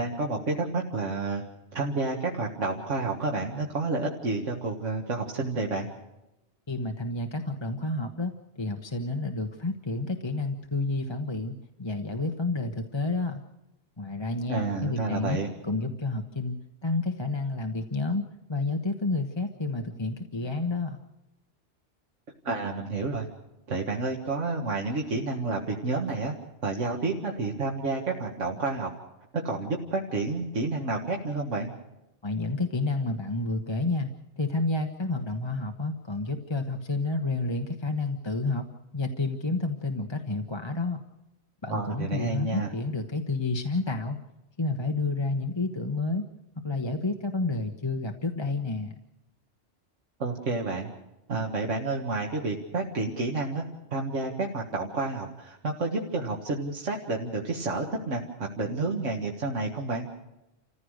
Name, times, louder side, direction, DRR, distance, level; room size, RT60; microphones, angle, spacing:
voice 1, 0.0-1.4 1.7-5.9 14.5-15.5 22.4-23.3 23.7-26.3 26.6-28.9 29.3-31.7 41.7-42.7 50.2-50.9 51.3-53.6 53.9-60.0, right 3 dB, 85° right, 0 dB, 2.1 m, -30 dB
voice 2, 6.7-13.4 14.0-15.4 15.6-16.6 16.8-21.0 32.2-34.1 34.4-38.6 38.9-41.0 41.6-44.2 44.6-46.3 46.6-48.9, left 3 dB, 25° left, 4 dB, 1.1 m, -30 dB
28.5 x 15.0 x 6.5 m, 0.96 s
omnidirectional pair, 1.2 m